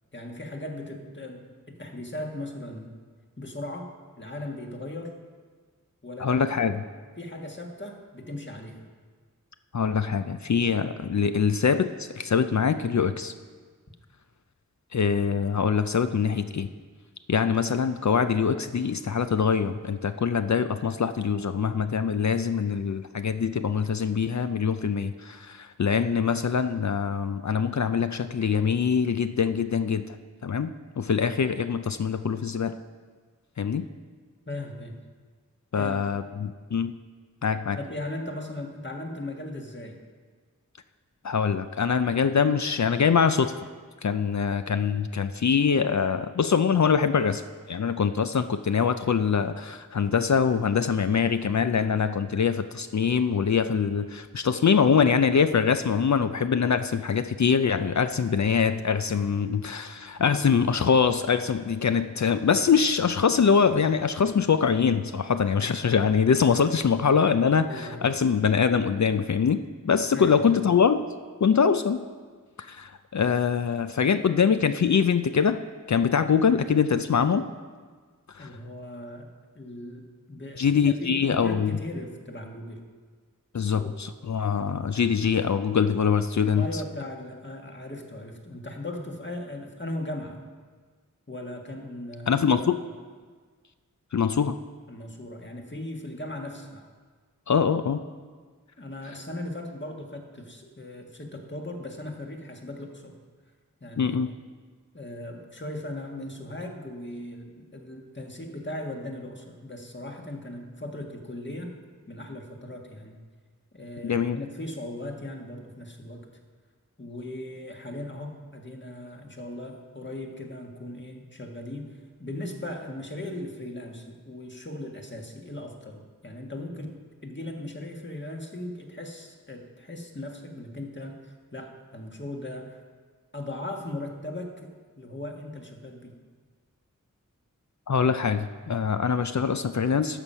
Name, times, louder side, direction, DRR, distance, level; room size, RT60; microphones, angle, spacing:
voice 1, 0.1-2.9 3.4-3.9 4.2-5.1 6.0-6.4 7.2-8.8 34.5-34.9 35.7-36.1 37.7-40.0 67.6-68.0 70.1-70.6 78.4-79.3 79.5-82.8 83.7-84.0 86.5-90.4 91.3-92.7 94.9-96.9 98.8-103.1 103.8-104.3 104.9-111.7 112.1-113.2 113.7-116.3 117.0-132.8 133.3-134.7 135.0-136.2, left 1 dB, 35° left, 2 dB, 1.6 m, -38 dB
voice 2, 6.2-6.8 9.7-13.3 14.9-16.7 17.3-30.2 30.4-32.8 33.6-33.9 35.7-36.9 37.4-37.8 41.2-43.5 44.0-47.4 47.7-71.0 71.4-72.0 72.7-75.6 75.9-77.5 78.3-78.5 80.6-81.8 83.5-86.8 92.3-92.8 94.1-94.6 97.5-98.0 104.0-104.3 114.0-114.4 137.9-140.2, left 6 dB, 60° left, 10 dB, 0.5 m, -24 dB
13.0 x 7.3 x 5.5 m, 1.5 s
wide cardioid pair, 45°, 32 cm